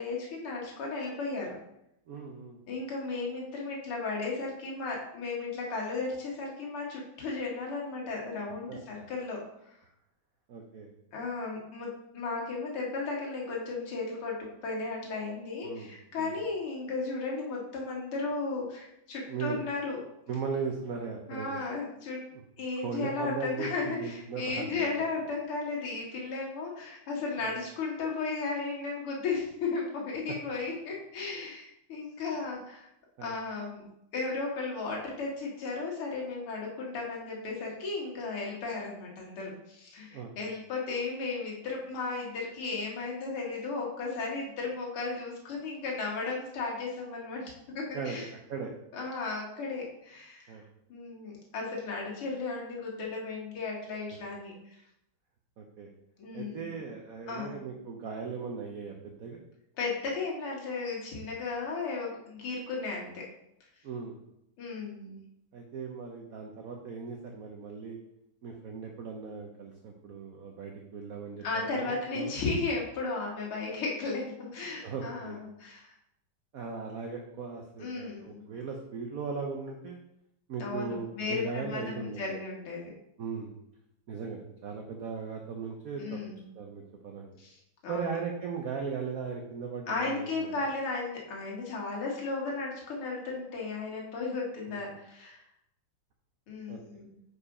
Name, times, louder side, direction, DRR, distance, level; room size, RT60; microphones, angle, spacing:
voice 1, 0.0-1.6 2.7-9.8 11.1-20.0 21.3-22.2 22.6-32.9 33.2-33.8 34.1-48.3 48.9-50.6 50.9-54.8 56.2-56.7 57.3-57.6 59.8-63.2 64.6-65.2 71.4-75.9 77.8-78.4 80.6-82.8 86.0-86.4 87.4-87.6 87.8-88.1 89.9-95.4 96.5-97.1, left 3 dB, 80° left, -3 dB, 2.4 m, -35 dB
voice 2, 2.1-2.6 8.7-8.8 10.5-10.9 15.6-15.9 16.2-16.4 19.3-19.6 20.3-21.6 22.3-22.4 22.8-24.9 27.4-27.5 33.2-33.3 40.1-40.5 47.9-48.2 48.5-48.7 50.5-50.6 55.6-55.9 56.3-59.4 63.8-64.2 65.5-68.0 68.4-71.4 71.7-72.3 74.8-75.4 76.5-80.0 80.5-82.2 83.2-83.5 84.1-86.2 86.6-87.3 87.9-90.6 94.6-94.8 96.7-96.8, right 5 dB, 75° right, 2 dB, 0.8 m, -38 dB
5.0 x 4.9 x 4.8 m, 0.81 s
omnidirectional pair, 2.4 m